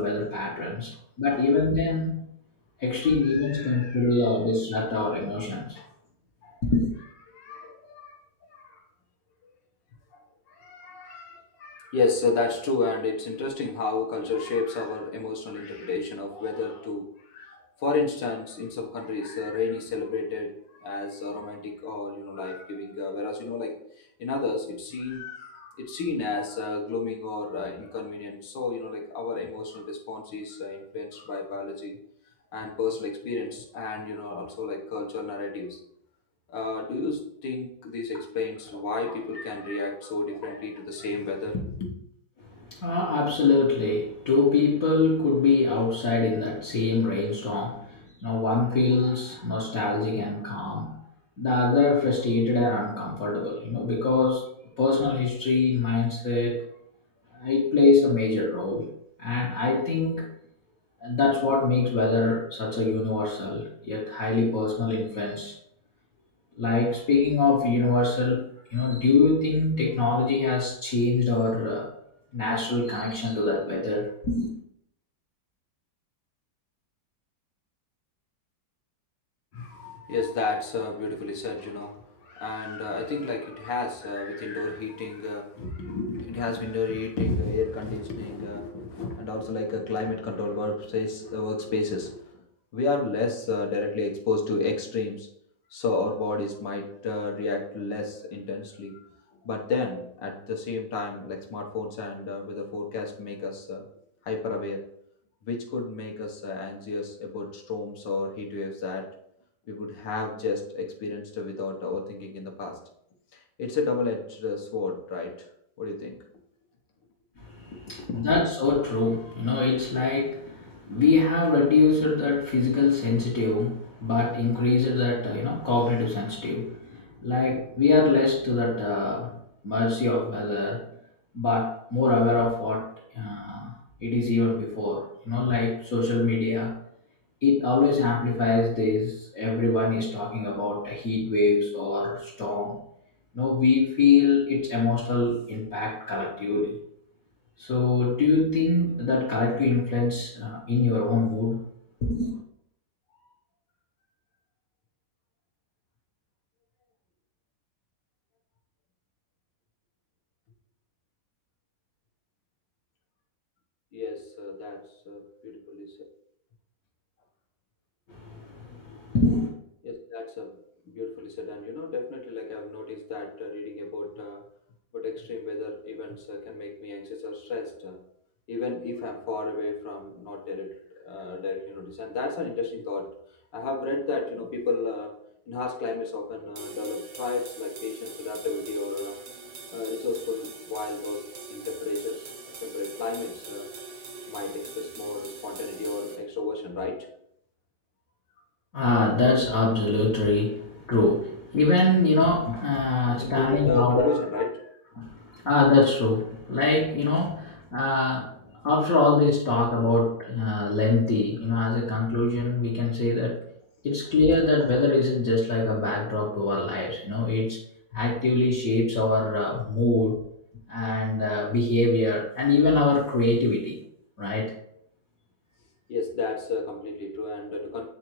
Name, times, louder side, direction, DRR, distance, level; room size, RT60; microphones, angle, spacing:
voice 1, 0.0-2.2 2.8-5.8 6.6-6.9 42.4-51.0 51.4-54.4 54.8-56.6 57.3-58.9 59.2-60.3 61.0-65.6 66.6-68.4 68.7-71.9 72.3-74.5 117.4-129.3 129.6-130.8 131.3-132.9 133.1-136.7 137.4-142.8 143.3-146.7 147.6-151.6 152.1-152.4 168.1-169.5 198.7-204.1 204.9-208.4 208.6-213.4 213.8-217.6 217.9-220.2 220.7-223.8 224.2-224.5, left 3 dB, 50° left, -5 dB, 1.3 m, -24 dB
voice 2, 3.0-4.5 5.8-5.9 6.4-6.6 7.3-8.2 8.5-8.8 10.1-31.9 32.5-35.8 36.5-41.9 79.5-92.4 92.7-95.3 95.7-99.1 99.4-103.8 104.2-104.8 105.4-109.0 109.7-112.8 113.3-115.5 115.8-116.2 118.0-118.3 163.9-166.0 169.8-170.6 170.9-174.4 174.9-178.0 178.5-183.1 183.5-185.1 185.5-189.2 189.7-191.2 191.5-193.7 194.3-197.1 203.2-204.8 225.9-227.9, left 4 dB, 70° left, 1 dB, 1.7 m, -31 dB
sound 1, 186.6-196.2, right 3 dB, 50° right, 1.0 m, -43 dB
9.1 x 3.7 x 3.0 m, 0.71 s
omnidirectional pair, 2.1 m